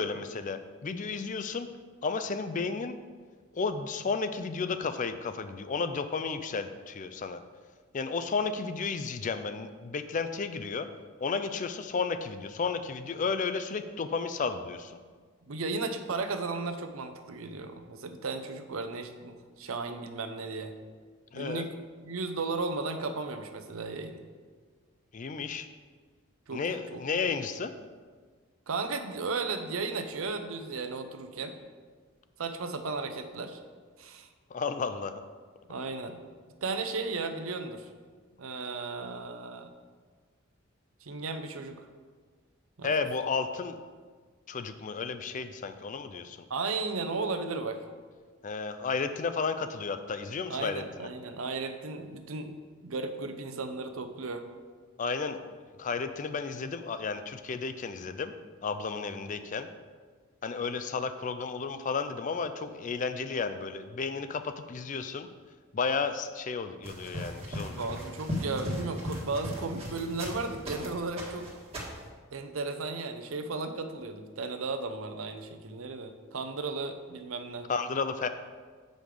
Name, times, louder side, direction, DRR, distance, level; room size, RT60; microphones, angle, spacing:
voice 1, 0.0-1.7 2.0-3.0 3.5-7.4 7.9-10.9 11.2-15.0 21.3-21.7 25.1-25.7 26.5-27.7 34.5-35.2 42.8-43.8 44.5-46.4 48.4-51.1 55.0-58.3 58.6-59.7 60.4-65.3 65.7-67.9 77.7-78.3, left 5 dB, 35° left, 10 dB, 0.4 m, -33 dB
voice 2, 15.5-20.7 21.3-21.7 22.0-24.2 26.5-27.0 28.7-31.6 32.4-33.6 34.0-34.3 35.7-36.2 36.6-37.9 38.4-39.7 41.0-41.9 42.8-42.9 46.5-47.8 50.5-54.5 67.8-71.5 72.3-77.7, right 3 dB, 75° right, 8 dB, 0.7 m, -35 dB
sound 1, 66.8-70.9 71.2-72.1, equal, 30° right, 1.5 m, -37 dB
7.6 x 5.3 x 4.9 m, 1.5 s
head